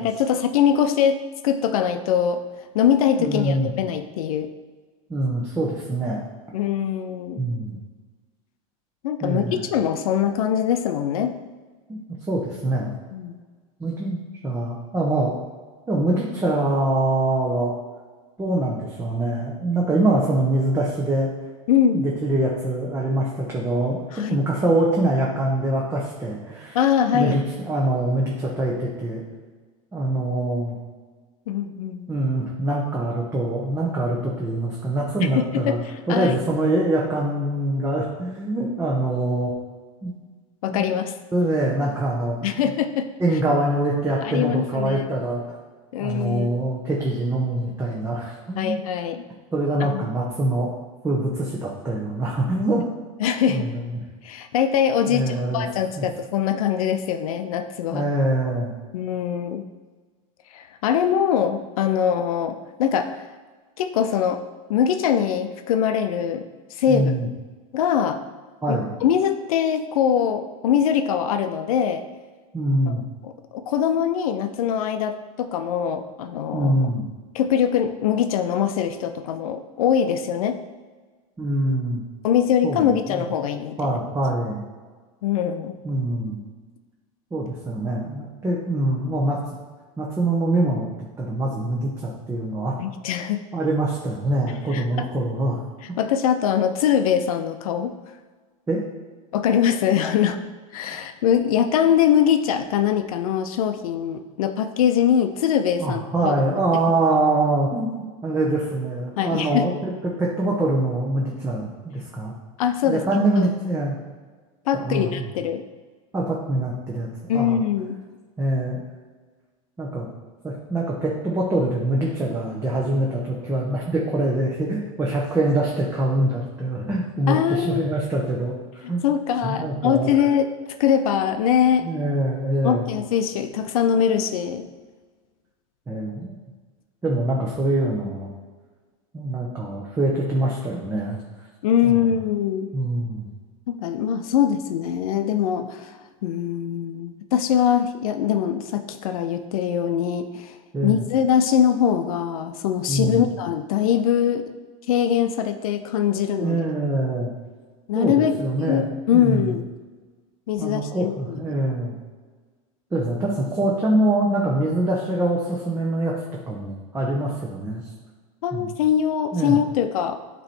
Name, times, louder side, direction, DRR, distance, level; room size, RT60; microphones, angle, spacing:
voice 1, 0.0-2.4 2.7-4.5 6.5-7.4 9.0-11.3 13.1-13.4 21.7-22.0 24.1-24.4 26.7-27.4 31.5-32.1 35.2-35.8 36.1-36.4 40.6-41.1 42.4-43.1 44.2-45.0 45.9-46.5 48.6-49.2 49.8-50.0 53.2-53.7 54.2-58.1 58.9-59.6 60.5-63.3 63.8-64.4 64.7-67.2 67.7-68.2 68.7-72.0 72.9-73.0 73.2-76.9 77.3-80.6 82.2-84.0 85.2-85.8 88.5-88.6 92.8-93.4 94.7-94.8 96.0-97.9 99.3-100.4 100.7-106.3 109.2-109.7 112.6-113.0 113.4-113.5 114.7-115.6 117.3-118.0 127.3-127.9 128.8-130.5 130.8-131.9 132.6-134.7 141.6-142.7 143.7-150.6 150.8-154.4 154.9-156.6 157.9-159.6 160.5-161.4 168.4-170.2, left 9 dB, 85° left, 9 dB, 0.5 m, -22 dB
voice 2, 3.2-3.7 5.1-6.2 7.4-7.8 9.2-9.7 11.9-12.9 13.8-15.4 15.9-17.7 18.4-21.3 21.9-26.8 27.1-29.2 29.9-30.8 32.1-35.8 36.1-39.5 40.0-40.1 40.7-40.9 41.3-42.4 43.2-45.4 46.0-48.7 49.5-50.8 51.0-52.8 53.5-54.0 55.1-55.6 56.0-56.1 57.9-58.8 66.9-67.3 68.6-69.0 72.5-73.0 76.5-77.0 81.4-82.0 82.6-83.2 83.8-84.6 85.8-86.4 87.3-89.4 90.0-90.9 91.2-92.8 93.5-95.6 98.7-98.8 105.8-112.3 112.8-114.0 114.7-115.3 116.1-117.6 118.4-118.8 119.8-120.1 120.4-129.0 129.4-130.1 131.8-132.9 135.9-136.4 137.0-138.3 139.1-141.2 141.8-142.0 142.7-143.3 150.7-151.0 152.9-153.3 156.4-157.3 157.9-159.5 160.6-162.0 162.9-166.2 166.5-167.8 168.5-168.7 169.3-169.6, right 1 dB, 15° right, -4 dB, 1.0 m, -24 dB
8.7 x 3.0 x 4.3 m, 1.4 s
supercardioid pair, 115°, 18 cm